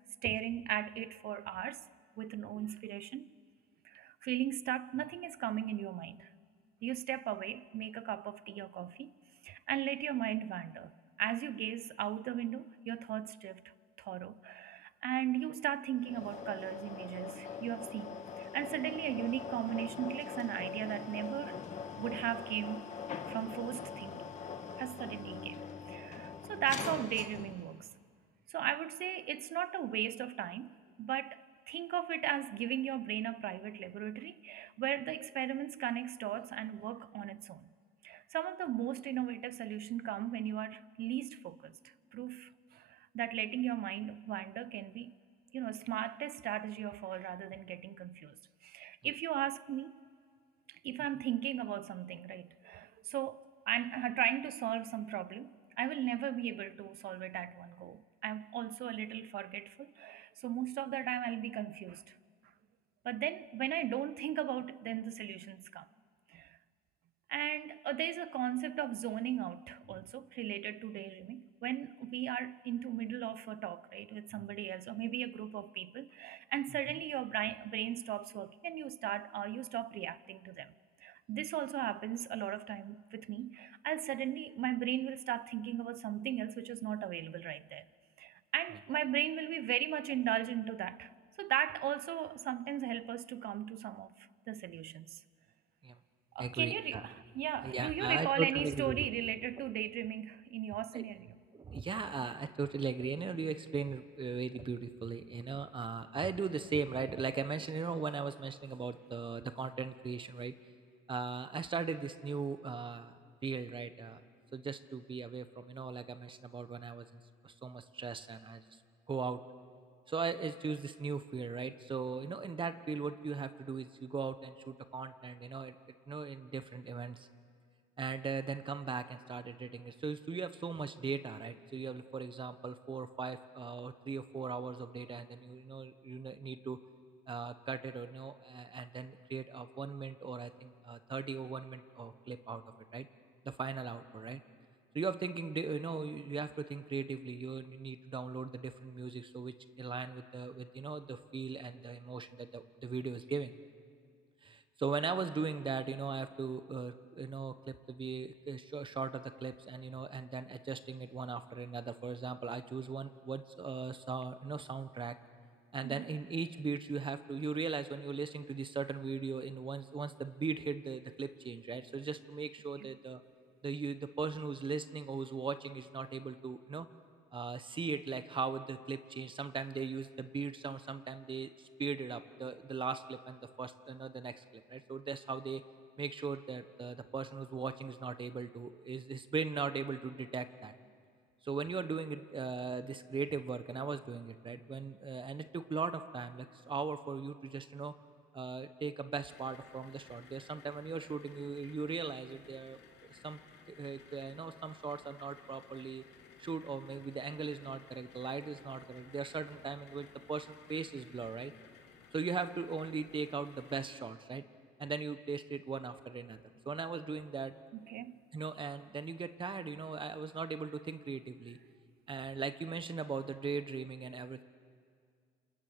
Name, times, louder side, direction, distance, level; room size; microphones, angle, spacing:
voice 1, 0.2-1.8 2.2-3.3 3.8-6.3 6.8-9.1 9.4-13.7 14.0-21.6 22.0-22.9 23.2-24.3 24.8-27.9 28.5-37.7 38.0-41.8 42.1-45.1 45.5-48.3 48.6-50.0 50.7-62.1 63.0-65.9 66.3-66.6 67.3-80.7 81.0-87.8 88.2-91.1 91.4-95.2 96.3-101.4 165.8-166.1 172.8-172.9 217.7-218.2, right 13 dB, 65° right, 0.7 m, -37 dB
sound 1, 16.0-27.7, left 6 dB, 45° left, 1.9 m, -43 dB
voice 2, 96.4-97.0 97.6-99.1 100.9-101.0 101.5-110.5 111.1-114.2 114.5-117.1 117.4-118.6 119.1-119.4 120.1-125.7 126.1-127.3 128.0-136.8 137.3-142.6 142.9-143.1 143.4-144.4 144.9-153.5 154.4-165.1 165.7-173.2 173.6-176.9 177.3-185.6 186.0-190.7 191.4-197.9 198.3-203.4 203.7-206.0 206.4-211.5 212.1-214.4 214.8-217.5 218.3-221.6 222.1-224.4, right 5 dB, 30° right, 1.2 m, -39 dB
sound 2, 199.3-213.9, left 7 dB, 80° left, 2.7 m, -59 dB
29.0 x 27.5 x 6.9 m
cardioid pair, 110°, 17 cm